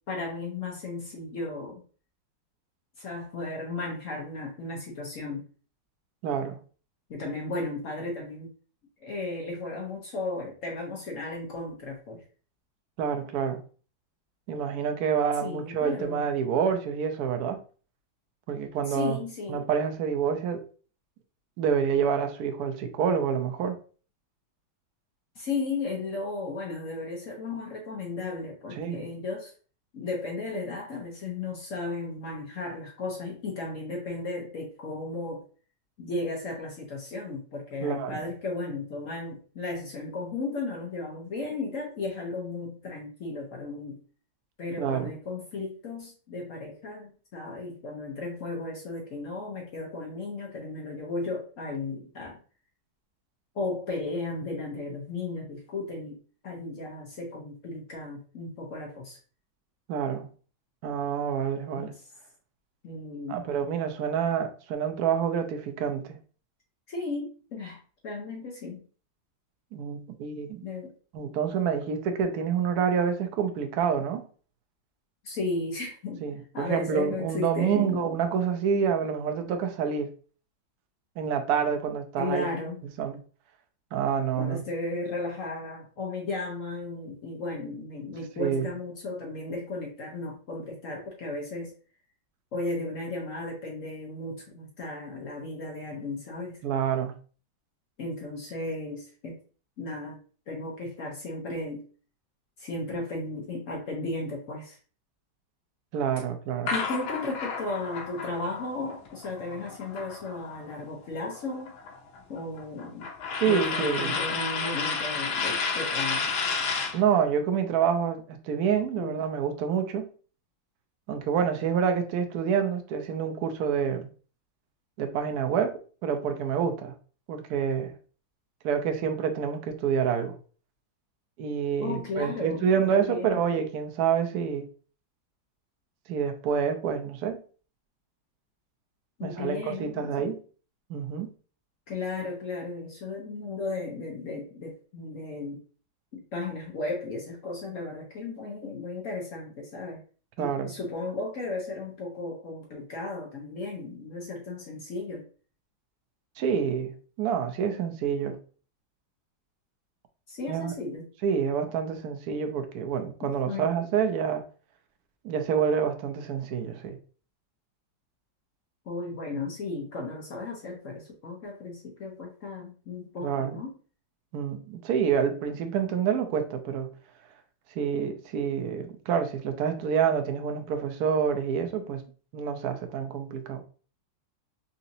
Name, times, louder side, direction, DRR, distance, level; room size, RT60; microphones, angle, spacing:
voice 1, 0.1-1.8 3.0-5.4 7.1-8.5 9.0-12.2 15.4-16.3 18.9-19.6 25.4-29.5 29.9-35.4 36.0-44.0 44.6-52.4 53.5-56.2 56.4-59.2 61.8-61.9 62.8-63.4 66.9-68.8 70.6-70.9 75.2-76.2 76.5-78.0 82.2-82.8 84.4-91.7 92.5-96.6 98.0-99.4 99.8-100.2 100.5-101.8 102.6-104.8 106.7-111.7 112.3-113.1 113.4-116.3 119.0-119.1 131.8-133.4 139.2-140.3 141.9-145.6 146.1-150.0 150.4-155.3 160.3-161.1 163.2-163.7 168.9-173.7, left 3 dB, 65° left, -1 dB, 0.8 m, -35 dB
voice 2, 6.2-6.6 13.0-13.6 14.5-17.6 18.5-19.2 19.5-20.6 21.6-23.8 28.7-29.0 37.8-38.2 44.8-45.1 59.9-60.3 60.8-61.9 63.3-66.2 69.7-70.6 71.1-74.3 76.2-80.1 81.2-82.5 83.0-83.2 83.9-84.6 88.4-88.7 96.6-97.1 105.9-106.7 113.4-114.1 116.9-120.1 121.1-124.1 125.0-126.9 127.3-128.0 128.6-130.4 131.4-134.7 136.1-137.4 139.2-140.4 140.9-141.3 150.4-150.7 156.4-158.4 160.5-160.7 161.2-164.4 165.2-167.0 169.3-169.4 173.2-173.6 174.3-176.9 177.7-182.0 182.3-183.6, right 7 dB, 80° right, 6 dB, 0.8 m, -27 dB
sound 1, 106.7-110.7 111.0-117.0, left 5 dB, 90° left, 1.6 m, -31 dB
3.9 x 2.7 x 2.6 m, 0.39 s
omnidirectional pair, 2.2 m